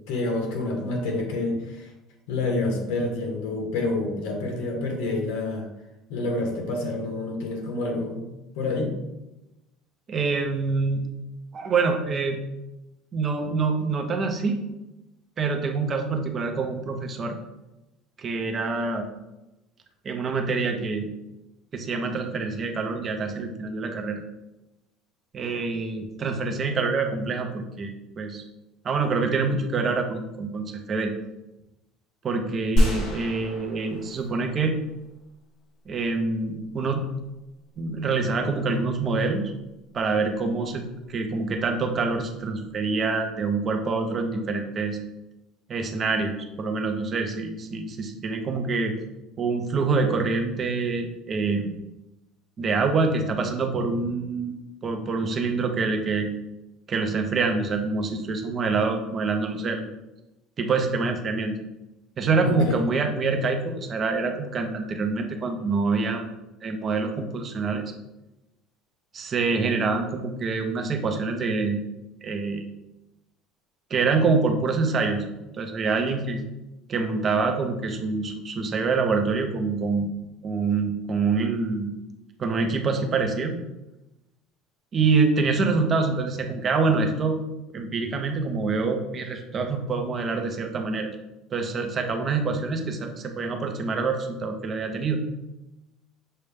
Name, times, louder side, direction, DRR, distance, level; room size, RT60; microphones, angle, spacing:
voice 1, 0.1-1.9 2.3-5.7 6.1-8.2 8.6-8.9 62.4-62.9, left 2 dB, 85° left, 2 dB, 1.1 m, -28 dB
voice 2, 10.1-11.1 11.5-12.4 13.1-14.6 15.4-17.4 18.2-19.1 20.0-21.1 21.7-24.2 25.3-28.4 28.8-31.1 32.2-34.8 35.9-37.1 37.8-39.5 39.9-40.8 41.1-45.0 45.7-46.3 46.6-49.0 49.4-51.7 52.6-54.6 54.8-56.3 56.9-60.0 60.6-61.6 62.2-66.3 66.6-67.8 69.1-71.8 72.2-72.6 73.9-75.2 75.6-76.4 76.9-80.1 80.4-81.9 82.4-83.6 84.9-87.4 87.7-91.1 91.5-95.2, right 4 dB, 25° right, 4 dB, 0.6 m, -26 dB
sound 1, 32.8-35.0, equal, 50° left, 1.5 m, -26 dB
6.5 x 2.2 x 3.4 m, 0.97 s
cardioid pair, 155°, 0 cm